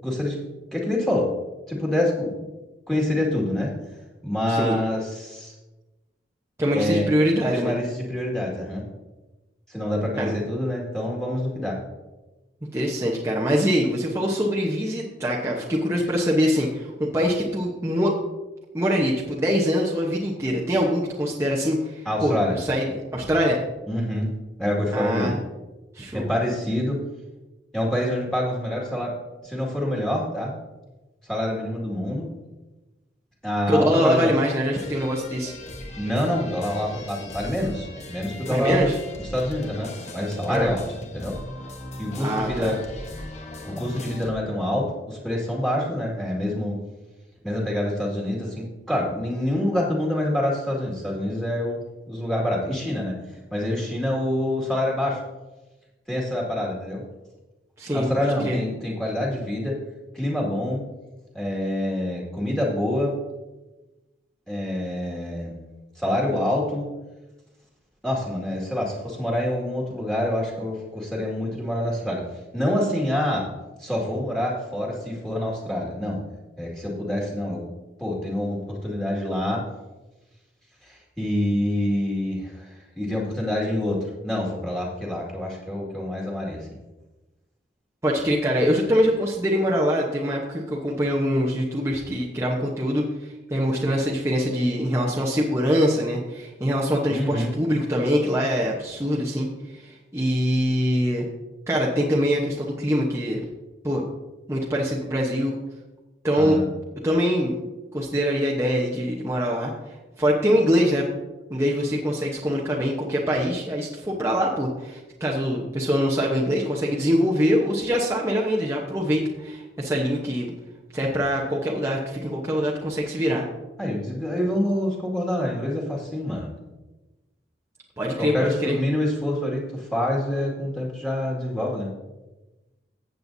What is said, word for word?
Gostaria de que é que nem tu falou, se pudesse, conheceria tudo, né? Sim. Mas Tem uma lista de faz prioridades, uma né? lista de prioridades, aham. Se não dá para conhecer Cara, tudo, né? Então vamos no que dá. interessante, cara. Mas e aí, você falou sobre visitar, cara. Fiquei curioso para saber, assim, um país que tu mo- moraria, tipo, dez anos, uma vida inteira. Tem algum que tu considera assim, A pô, Austrália. sair... Austrália? Uhum. Era o que eu te falei. Ah, É show. parecido. É um país onde pagam os melhores salários, se não for o melhor, tá? Salário mínimo do mundo. A Porque o alta dólar lá vale qualidade. mais, né? Já escutei um negócio desse. Não, não, o dólar lá lá vale menos. Menos que o Vale dólar menos? dos Estados Unidos, né? Mas o salário é Ah, alto, entendeu? E o custo de ah, tá. vida, o custo de vida não é tão alto, os preços são baixos, né? É mesmo, mesmo pegada dos Estados Unidos, assim, claro, nenhum lugar do mundo é mais barato que os Estados Unidos. Os Estados Unidos é o, os lugares baratos. E China, né? Mas aí o China, o salário é baixo. Tem essa parada, entendeu? A Sim, Austrália pode não, tem, crer. tem qualidade de vida, clima bom, é, comida boa, é, salário alto. Nossa, mano, é, sei lá, se eu fosse morar em algum outro lugar, eu acho que eu gostaria muito de morar na Austrália. Não assim, ah, só vou morar fora se for na Austrália. Não. É que se eu pudesse, não, eu, pô, tenho uma oportunidade lá e, e tenho uma oportunidade em outro. Não, vou pra lá porque lá, que eu acho que é o que eu mais amaria, assim. Pode crer, cara. Eu já- também já considerei morar lá. Teve uma época que eu acompanhei alguns YouTubers que criavam conteúdo, né, mostrando essa diferença de, em relação à segurança, né? Em relação ao transporte Uhum. público também, que lá é absurdo, assim. E, cara, tem também a questão do clima, que, pô, muito parecido com o Brasil. Aham. Então, eu também consideraria a ideia de, de morar lá. Fora que tem o inglês, né? O inglês você consegue se comunicar bem em qualquer país. Aí, se tu for pra lá, pô, caso a pessoa não saiba inglês, consegue desenvolver, ou se já sabe, melhor ainda, já aproveita essa língua que serve pra qualquer lugar, que fica em qualquer lugar, tu consegue se virar. Aí, aí vamos concordar, né? Inglês é facinho, mano. Pode crer, Qualquer pode esfor- crer. mínimo esforço ali que tu faz, é, com o tempo tu já desenvolve, né?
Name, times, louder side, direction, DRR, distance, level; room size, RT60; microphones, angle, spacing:
voice 1, 0.0-0.4 0.7-1.3 1.7-2.3 2.9-3.7 4.2-5.5 6.7-7.1 7.5-8.8 9.7-11.8 22.1-22.5 23.9-24.3 24.6-25.3 26.1-27.0 27.7-29.1 29.4-30.5 31.3-32.3 33.4-34.3 36.0-38.9 39.3-40.8 41.1-41.4 42.0-42.8 43.6-46.8 47.4-53.2 53.5-55.2 56.1-57.0 57.9-59.8 60.1-60.8 61.3-63.1 64.5-65.5 66.0-66.9 68.0-72.2 72.5-73.4 73.8-76.2 76.6-77.7 78.0-79.6 80.8-86.6 97.1-97.5 106.4-106.6 123.8-126.5 128.2-131.9, left 1 dB, 5° left, -3 dB, 2.1 m, -26 dB
voice 2, 6.6-7.7 10.2-10.3 12.7-18.1 18.7-23.6 24.9-25.4 25.9-26.3 33.7-35.5 38.5-39.0 40.5-40.7 42.2-42.7 57.8-58.1 58.4-58.6 88.0-101.3 101.7-103.4 103.8-104.0 104.5-105.5 106.2-106.6 107.0-107.6 107.9-109.7 110.2-111.0 111.5-120.5 120.9-123.4 128.0-128.8, equal, 15° right, -4 dB, 0.9 m, -24 dB
sound 1, 34.8-44.3, left 1 dB, 35° left, 1.1 m, -38 dB
15.5 x 7.8 x 2.7 m, 1.1 s
head